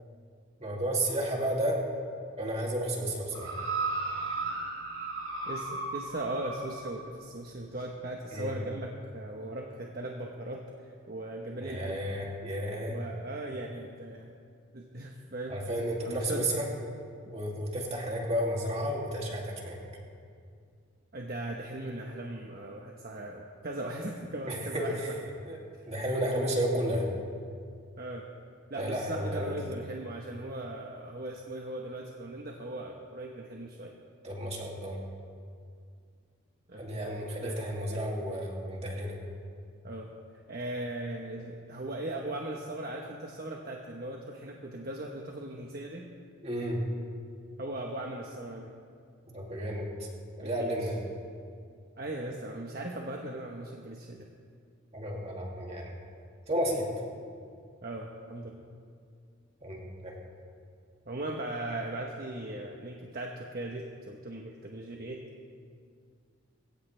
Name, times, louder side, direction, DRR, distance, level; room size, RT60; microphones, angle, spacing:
voice 1, 0.6-1.8 2.4-3.6 8.3-8.6 11.5-13.0 15.5-16.7 17.3-19.8 24.5-25.1 25.4-25.6 25.8-27.1 28.7-29.5 34.2-35.0 36.8-39.2 46.4-46.8 49.3-50.1 50.4-50.9 54.9-55.9 56.5-56.9 59.6-60.2, right 1 dB, 30° right, -2 dB, 2.7 m, -32 dB
sound 1, 3.3-7.0 7.8-7.9, right 3 dB, 90° right, 5.3 m, -35 dB
voice 2, 5.5-10.7 11.1-12.0 12.9-14.3 14.7-15.6 16.0-16.5 21.1-25.0 28.0-28.3 28.7-33.9 36.7-36.8 37.4-37.6 39.8-40.1 40.5-46.1 47.6-48.7 50.4-50.9 52.0-54.3 57.8-58.6 61.0-65.2, right 1 dB, 45° right, 0 dB, 1.1 m, -38 dB
22.0 x 17.0 x 3.4 m, 2.2 s
head